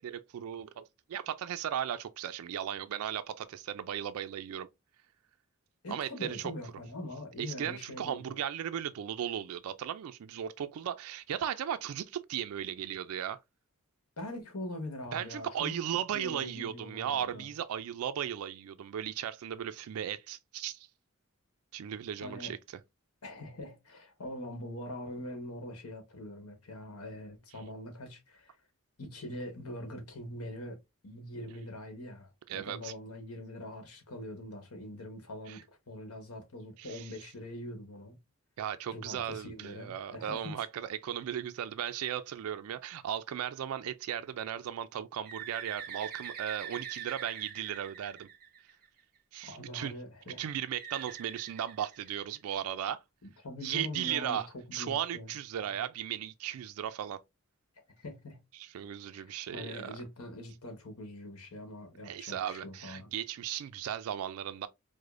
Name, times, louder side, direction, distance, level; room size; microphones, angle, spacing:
voice 1, 0.0-4.7 5.9-6.5 7.4-13.4 15.1-20.9 21.7-22.6 32.5-32.9 35.5-35.6 36.8-37.1 38.6-48.3 49.3-49.9 50.3-53.0 53.6-57.2 58.5-60.0 62.0-64.7, right 10 dB, 85° right, 0.3 m, -36 dB
voice 2, 5.8-8.4 14.2-15.8 16.1-17.5 22.2-22.5 23.2-28.6 29.0-30.8 31.0-38.2 38.9-40.6 49.4-50.4 53.2-55.3 55.6-55.8 58.0-58.4 59.1-59.2 59.5-63.1, left 1 dB, 90° left, 1.1 m, -43 dB
Bird, 45.2-49.0 50.7-52.5, right 8 dB, 40° right, 0.6 m, -44 dB
4.8 x 2.1 x 2.4 m
head